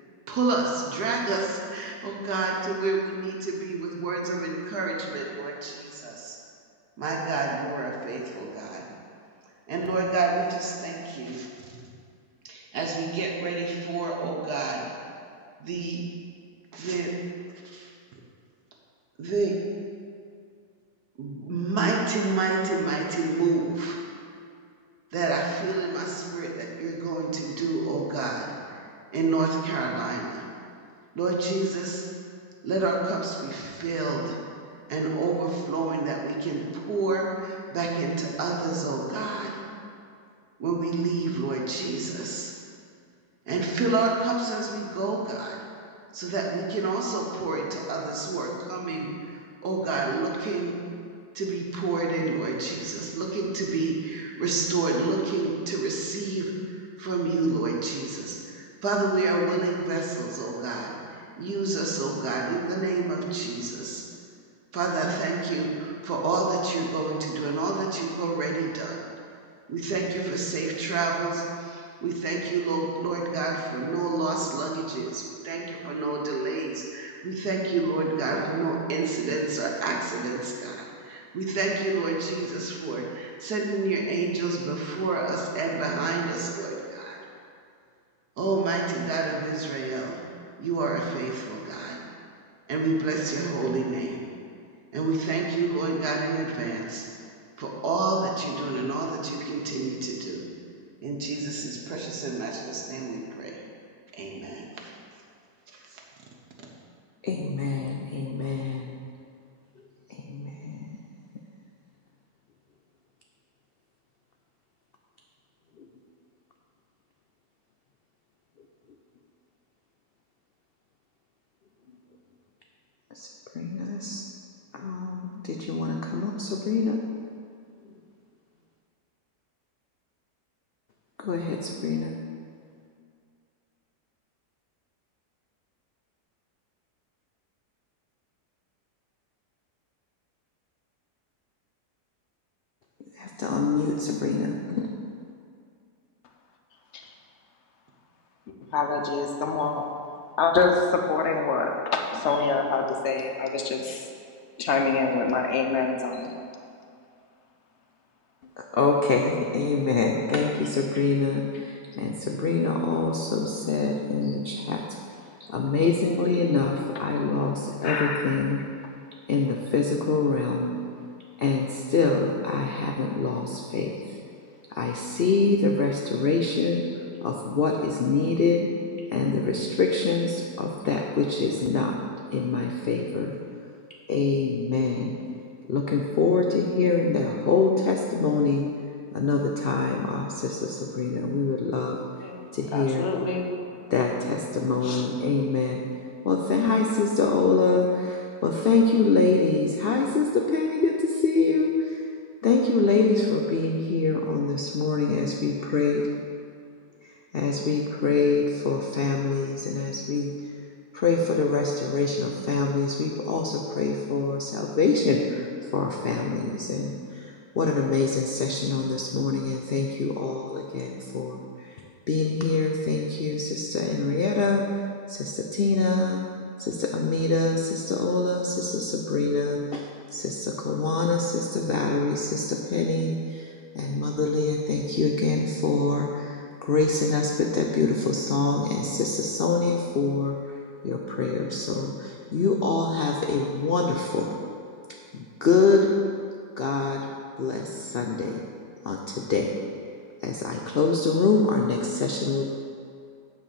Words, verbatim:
pull us, drag us, oh God, to where we need to be with words of encouragement, Lord Jesus. My God, you are a faithful God. And Lord God, we just thank you as we get ready for, oh God, the, the, the mighty, mighty, mighty move that I feel in my spirit that you're going to do, oh God, in North Carolina. Lord Jesus, let our cups be filled and overflowing that we can pour back into others, oh God, when we leave, Lord Jesus. And fill our cups as we go, God, so that we can also pour into others who are coming, oh God, looking to be poured in, Lord Jesus, looking to be restored, looking to receive from you, Lord Jesus. Father, we are willing vessels, oh God. Use us, oh God, in the name of Jesus. Father, I thank you for all that you're going to do and all that you've already done. We thank you for safe travels. We thank you, Lord, Lord God, for no lost luggages. We thank you for no delays. We thank you, Lord God, for no incidents or accidents, God. We thank you, Lord Jesus, for sending your angels before us and behind us, Lord God. Almighty God of Israel, you are a faithful God, and we bless your holy name. And we thank you, Lord God, in advance for all that you're doing and all that you continue to do. In Jesus' precious and matchless name we pray. Amen. Amen. Amen. Amen. Sabrina's, um, did you want to come up, Sabrina? Go ahead, Sabrina. You have to unmute, Sabrina. Apologies, I'm all, I'm just supporting what Sonia had to say. I was just chiming in with my amens on it. Okay, amen. Thank you, Sabrina. And Sabrina also said in the chat, amazingly enough, I lost everything in the physical realm, and still I haven't lost faith. I see the restoration of what is needed and the restrictions of that which is not in my favor. Amen. Looking forward to hearing that whole testimony another time, our sister Sabrina. We would love to hear Absolutely. that testimony. Amen. Well, th- hi, Sister Ola. Well, thank you, ladies. Hi, Sister Penny. Good to see you. Thank you, ladies, for being here on this morning as we prayed. As we prayed for families and as we pray for the restoration of families, we also pray for salvation for our families. And what an amazing session on this morning. And thank you all again for being here. Thank you, Sister Henrietta, Sister Tina, Sister Amita, Sister Ola, Sister Sabrina, Sister Kawana, Sister Valerie, Sister Penny, and Mother Leah. Thank you again for gracing us with that beautiful song, and Sister Sonia for your prayers. So you all have a wonderful, good, God bless Sunday on today. As I close the room, our next session will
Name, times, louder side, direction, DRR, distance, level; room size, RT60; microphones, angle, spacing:
voice 1, 0.3-6.4 7.0-8.8 9.7-11.7 12.4-14.9 15.6-16.0 16.7-17.1 17.6-17.9 19.2-19.5 21.2-24.0 25.1-28.9 29.1-30.4 31.1-32.1 32.6-34.4 34.9-39.6 40.6-42.5 43.5-45.6 46.1-50.7 51.3-64.0 64.7-69.1 69.7-87.2 88.4-90.2 90.6-92.0 92.7-94.2 94.9-97.0 97.6-100.5 101.0-103.6 104.1-104.9 105.7-106.0, right 3 dB, 70° right, 0 dB, 1.7 m, -29 dB
voice 2, 107.2-108.9 110.1-110.9 115.8-115.9 123.1-123.3 123.5-124.2 124.7-127.0 131.2-132.1 143.1-144.9 158.4-165.0 165.5-168.6 169.3-170.8 171.4-174.2 174.7-178.7 179.1-181.9 182.3-183.3 184.1-185.1 185.6-188.7 189.1-192.0 192.5-193.1 193.9-195.8 196.2-202.1 202.4-206.0 207.0-210.3 210.9-221.8 222.1-224.8 225.1-226.2 226.6-240.4 240.8-244.3 245.1-245.9 246.6-247.0 247.4-248.4 248.8-249.5 250.2-252.5, left 4 dB, 80° left, 1 dB, 0.5 m, -25 dB
voice 3, 148.7-149.9 150.4-154.0 154.6-156.3 162.9-163.0 167.8-168.3 192.2-192.4 192.7-193.5 194.8-195.1, left 4 dB, 50° left, 3 dB, 1.0 m, -26 dB
8.9 x 4.8 x 6.8 m, 2.3 s
omnidirectional pair, 1.8 m